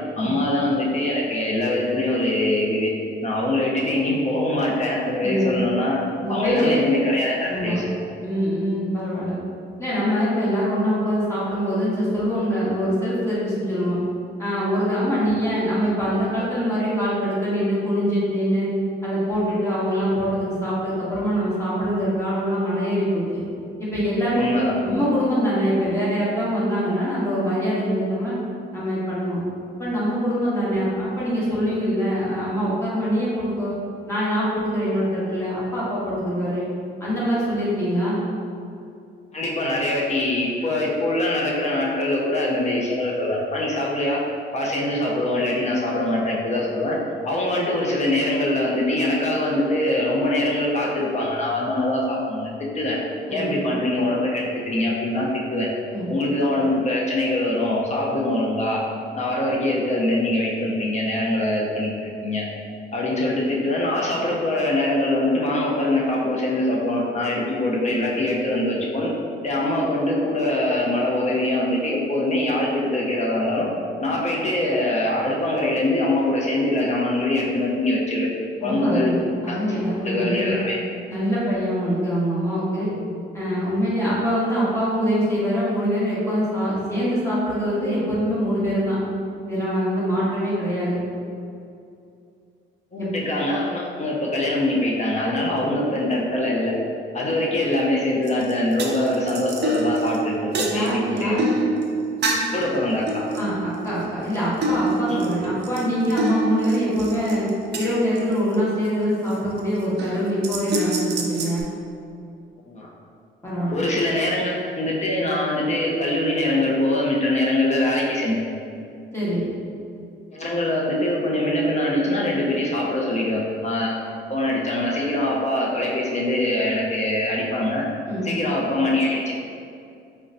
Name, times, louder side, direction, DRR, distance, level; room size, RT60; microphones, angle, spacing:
voice 1, 0.2-2.9 3.2-6.0 6.3-7.9 24.4-24.8 39.3-44.2 44.5-47.0 47.2-53.0 53.3-55.7 56.1-58.8 59.2-62.5 62.9-69.1 69.4-73.7 74.0-78.3 78.6-79.1 79.5-79.6 80.0-80.8 90.1-90.2 92.9-96.7 97.1-101.4 102.5-103.2 105.1-105.2 112.7-112.9 113.7-118.4 120.3-127.8 128.2-129.3, left 1 dB, 35° left, -3 dB, 0.6 m, -23 dB
voice 2, 5.2-5.6 6.2-6.7 7.5-7.8 8.2-9.4 9.8-14.0 14.4-18.7 19.0-23.4 23.8-24.5 24.8-28.3 28.7-29.4 29.8-33.7 34.1-36.7 37.0-38.2 53.3-53.5 55.9-56.1 78.6-80.5 81.1-82.9 83.3-89.0 89.5-91.0 93.0-93.1 100.7-101.6 103.4-107.5 107.8-111.6 113.4-113.7 119.1-119.5 128.0-128.3, equal, 15° left, -9 dB, 1.4 m, -24 dB
sound 1, 98.3-98.5 98.8-102.7 103.1-104.4 104.6-108.6 109.3-109.6 110.0-111.6, right 2 dB, 60° right, 0.5 m, -26 dB
5.0 x 2.2 x 2.5 m, 2.5 s
cardioid pair, 90°, 20 cm